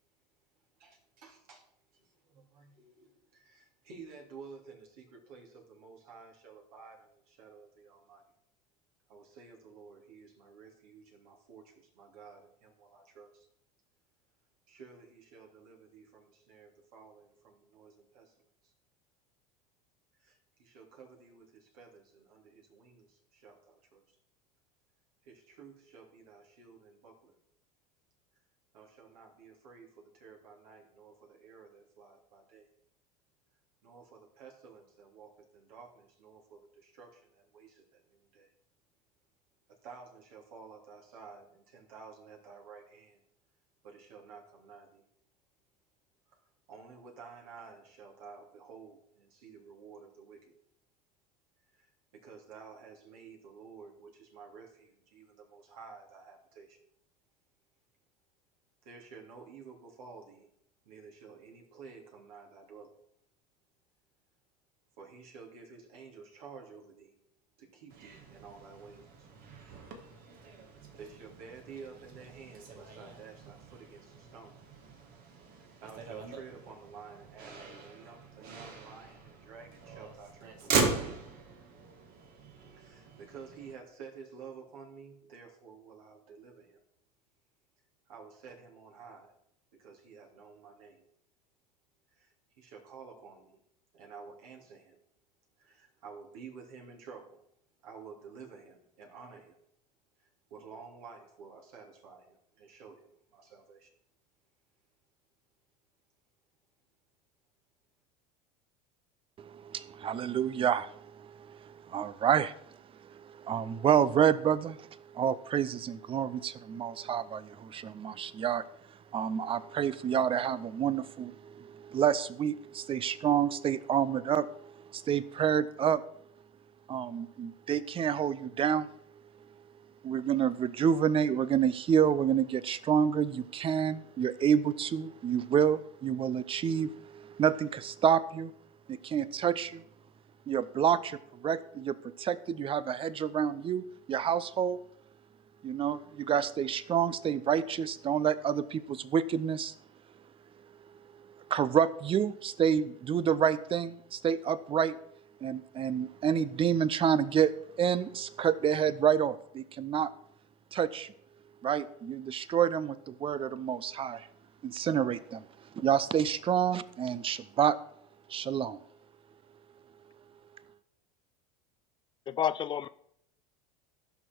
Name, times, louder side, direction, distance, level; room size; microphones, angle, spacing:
voice 1, 0.8-1.6 2.2-8.2 9.1-13.3 14.7-18.3 20.2-23.1 23.3-24.0 25.3-27.3 28.7-32.6 33.8-38.5 39.7-43.2 43.8-45.0 46.7-50.4 52.1-56.8 58.8-60.5 60.8-62.9 65.0-67.1 67.6-69.0 71.0-74.6 75.5-81.2 82.8-86.8 88.1-89.3 89.8-91.0 92.2-92.3 92.6-93.6 93.9-95.0 95.6-97.4 97.8-99.6 100.5-103.9, right 5 dB, 60° right, 3.0 m, -52 dB
Motor vehicle (road), 67.9-83.7, right 4 dB, 45° right, 1.8 m, -39 dB
voice 2, 109.4-112.5 113.0-118.7 119.1-126.0 126.9-128.9 130.0-138.5 138.9-139.8 140.5-144.8 145.6-149.7 151.5-155.0 155.4-160.1 160.7-161.1 161.6-164.3 164.6-165.5 165.7-167.8 168.3-168.8, right 8 dB, 25° right, 0.6 m, -28 dB
voice 3, 172.3-172.9, left 9 dB, 25° left, 0.3 m, -30 dB
15.5 x 6.3 x 4.5 m
figure-of-eight pair, 75°, 21 cm